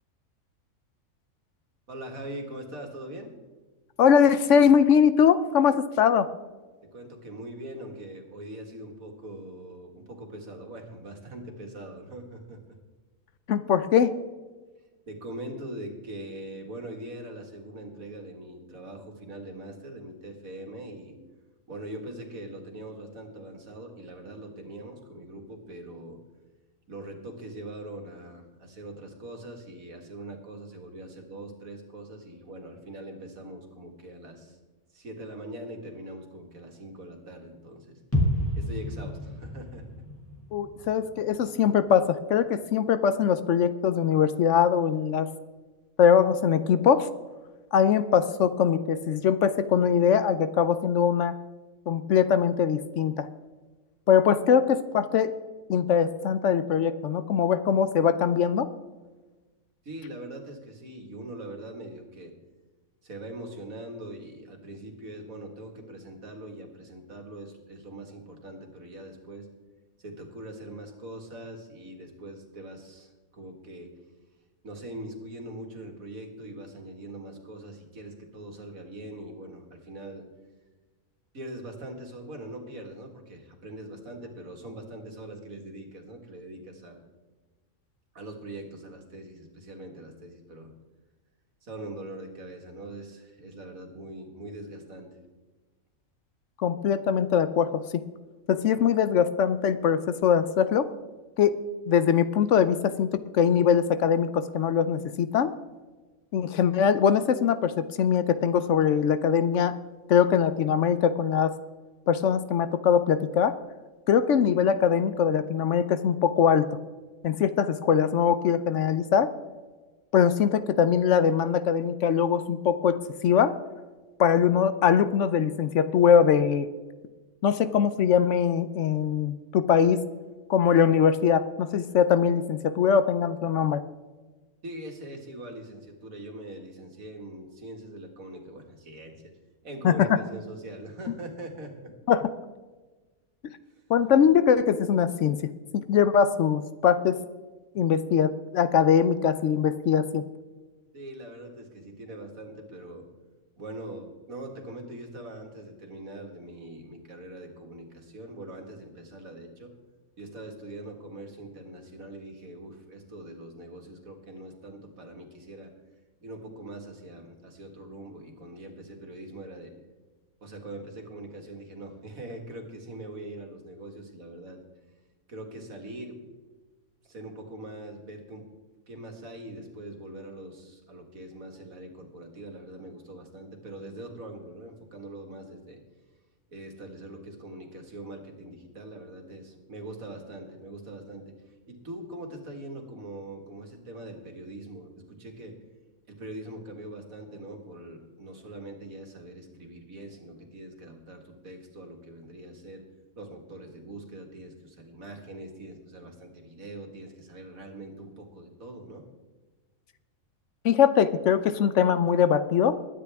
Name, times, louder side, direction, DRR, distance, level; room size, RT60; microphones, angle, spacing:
voice 1, 1.9-3.3 6.8-12.8 15.1-21.2 21.7-26.2 26.9-34.6 34.9-38.0 38.5-39.9 59.8-62.3 63.0-69.5 70.0-73.9 74.6-80.2 81.3-87.0 88.1-90.7 91.6-95.2 134.6-139.3 139.6-141.9 143.7-143.8 150.9-153.1 153.6-159.7 160.2-165.7 166.2-169.7 170.4-174.6 175.3-176.3 177.0-178.5 178.9-185.8 186.5-195.6 196.1-202.8 203.2-209.1, right 1 dB, 75° right, 3 dB, 2.3 m, -42 dB
voice 2, 4.0-6.3 13.5-14.1 40.5-45.3 46.0-47.1 47.7-51.3 51.9-53.3 54.1-55.3 55.7-58.7 96.6-98.0 98.5-100.9 101.4-101.5 101.9-103.1 103.3-105.5 106.3-109.7 110.1-111.5 112.1-113.5 114.1-116.7 117.2-119.3 120.1-123.5 124.2-126.7 127.4-130.0 130.5-133.8 139.8-140.2 142.1-142.2 143.9-145.4 145.7-147.2 147.7-150.2 210.6-212.8, left 8 dB, 65° left, 13 dB, 0.9 m, -22 dB
sound 1, 38.1-42.1 42.4-42.5, left 1 dB, 10° left, 2.2 m, -31 dB
21.5 x 9.2 x 3.5 m, 1.3 s
omnidirectional pair, 1.5 m